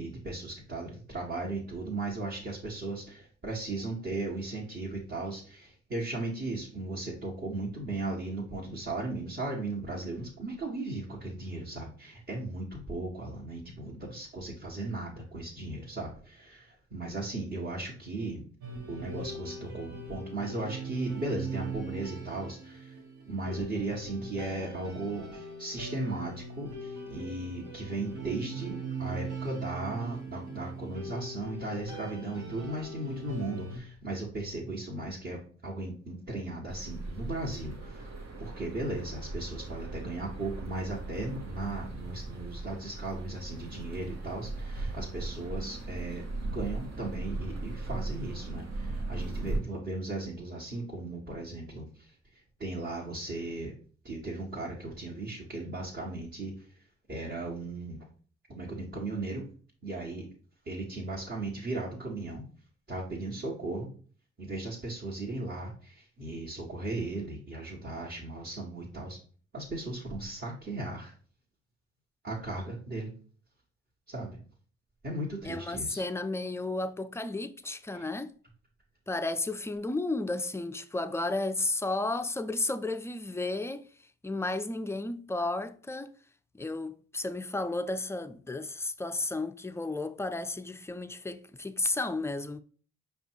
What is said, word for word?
de pessoas que tá, trabalham e tudo, mas eu acho que as pessoas precisam ter o incentivo e tal. E é justamente isso, como você tocou muito bem ali no ponto do salário mínimo. O salário mínimo brasileiro, mas como é que alguém vive com aquele dinheiro, sabe? É muito pouco, Alan, né? E, tipo, não consegue fazer nada com esse dinheiro, sabe? Mas assim, eu acho que o negócio que você tocou, ponto, mas eu acho que, beleza, tem a pobreza e tal, mas eu diria assim que é algo sistemático e que vem desde a época da, da, da colonização e da escravidão e tudo, mas tem muito no mundo. Mas eu percebo isso mais que é algo entranhado assim no Brasil. Porque, beleza, as pessoas podem até ganhar pouco, mas até na, nos, nos dados escalões assim, de dinheiro e tal, as pessoas é, ganham também e, e fazem isso, né? A gente vê, vemos exemplos assim, como, por exemplo, tem lá você... Teve um cara que eu tinha visto que ele basicamente era um... Como é que eu digo? Caminhoneiro. E aí ele tinha basicamente virado o caminhão, tava pedindo socorro, em vez das pessoas irem lá e socorrer ele e ajudar a chamar o SAMU e tal, as pessoas foram saquear a carga dele, sabe? É muito É triste uma isso. cena meio apocalíptica, né? Parece o fim do mundo, assim, tipo, agora é só sobre sobreviver e mais ninguém importa. Eu, você me falou dessa, dessa situação que rolou, parece de filme de fic- ficção mesmo.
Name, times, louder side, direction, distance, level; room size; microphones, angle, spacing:
voice 1, 0.0-18.4 18.9-23.0 23.3-38.1 38.4-46.2 46.5-52.1 52.6-53.7 54.0-56.5 57.1-58.0 58.5-59.5 59.8-60.3 60.6-62.4 62.9-63.9 64.4-69.2 69.5-71.1 72.2-73.1 74.1-74.4 75.0-76.0 77.9-78.1, right 2 dB, 35° right, 1.5 m, -37 dB
sound 1, 18.6-33.8, right 3 dB, 80° right, 1.1 m, -40 dB
sound 2, 36.7-49.6, right 2 dB, 60° right, 1.1 m, -38 dB
voice 2, 75.4-78.3 79.1-83.9 84.2-86.1 86.6-92.6, left 2 dB, 10° left, 0.3 m, -33 dB
5.1 x 2.3 x 4.6 m
hypercardioid pair, 50°, 30 cm